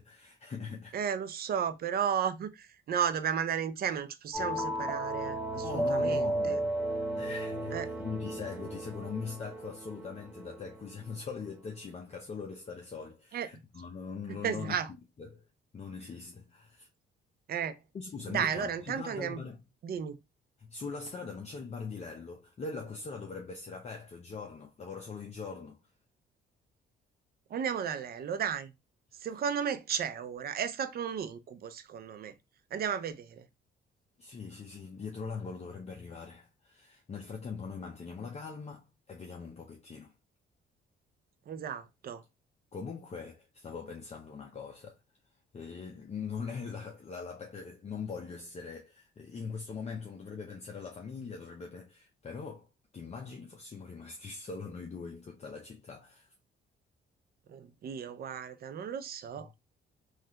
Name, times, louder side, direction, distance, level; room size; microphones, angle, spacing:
voice 1, 0.0-1.0 5.5-14.8 15.2-15.4 15.7-16.9 17.9-19.6 20.6-25.8 34.2-40.1 42.7-45.0 45.5-52.7 52.9-56.3, left 5 dB, 35° left, 0.6 m, -41 dB
voice 2, 0.9-6.6 7.7-7.9 13.3-13.5 14.3-14.9 17.5-17.8 18.3-19.4 19.8-20.2 27.5-28.7 29.2-32.3 32.7-33.5 41.5-42.2 57.5-59.5, right 8 dB, 50° right, 0.5 m, -34 dB
sound 1, 4.3-10.8, right 1 dB, 10° right, 0.9 m, -34 dB
3.1 x 2.4 x 2.8 m
cardioid pair, 90°, 20 cm